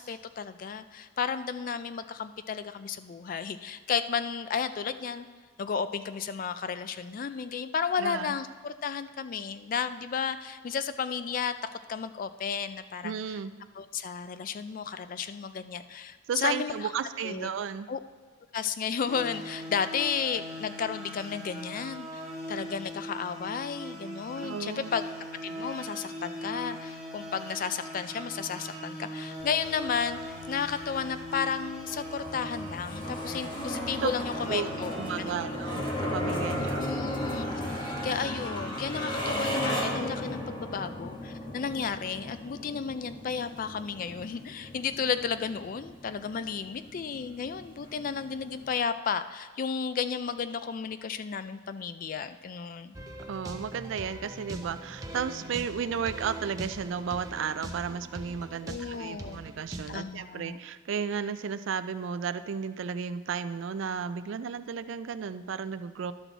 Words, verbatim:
aspeto talaga. Paramdam namin magkakampi talaga kami sa buhay. Kahit man, ayan, tulad niyan, nag-o-open kami sa mga karelasyon namin, ganyan. Parang wala lang, Ah. suportahan kami. Na, di ba, minsan sa pamilya, takot ka mag-open, na parang Mm. takot sa relasyon mo, karelasyon mo, ganyan. So, Sa sa'yo aming mga bukas kayo kapatid, doon? oo, bukas ngayon. Dati, nagkaroon din kami ng ganyan. Talagang nagkakaaway, gano'n. Siyempre, pag Oh. kapatid mo, masasaktan ka. Kung pag nasasaktan siya, mas nasasaktan ka. Ngayon naman, nakakatuwa na parang suportahan lang. Tapos, yung positibo lang yung comment Support mo. kumbaga, Gano'n. 'no, sa pamilya niyo. Mm. Kaya ayun, kaya nakakatuwa naman din ang laki ng pagbabago na nangyari at buti naman yan payapa kami ngayon. Hindi tulad talaga noon, talaga malimit eh. Ngayon, buti na lang din naging payapa yung ganyang magandang komunikasyon namin pamilya. Ganun. Oo, maganda 'yan kasi 'di ba, tapos may wino-workout talaga siya 'no, bawat araw para mas maging maganda talaga yung Oo, komunikasyon at tama. siyempre kaya nga ng sinasabi mo darating din talaga yung time 'no, na bigla na lang talagang gano'n parang naggo-growth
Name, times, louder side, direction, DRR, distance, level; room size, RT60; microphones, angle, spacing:
voice 1, 0.0-5.3 5.6-11.6 11.9-13.2 13.8-16.9 17.2-17.5 17.9-18.0 18.5-25.0 25.4-30.2 30.5-35.6 36.6-52.9 58.6-59.4 59.9-60.6, left 6 dB, 45° left, 12 dB, 0.3 m, -33 dB
voice 2, 8.0-8.4 13.0-13.5 16.3-17.9 24.4-24.9 34.0-34.1 34.5-34.7 34.9-35.9 36.1-36.9 53.3-66.1, right 6 dB, 70° right, 13 dB, 0.3 m, -33 dB
sound 1, 19.1-35.2, equal, ahead, 1.6 m, -40 dB
sound 2, 29.4-48.7, left 1 dB, 25° left, 1.1 m, -36 dB
sound 3, 52.9-59.9, right 1 dB, 15° right, 0.6 m, -42 dB
11.5 x 6.0 x 4.0 m, 1.4 s
head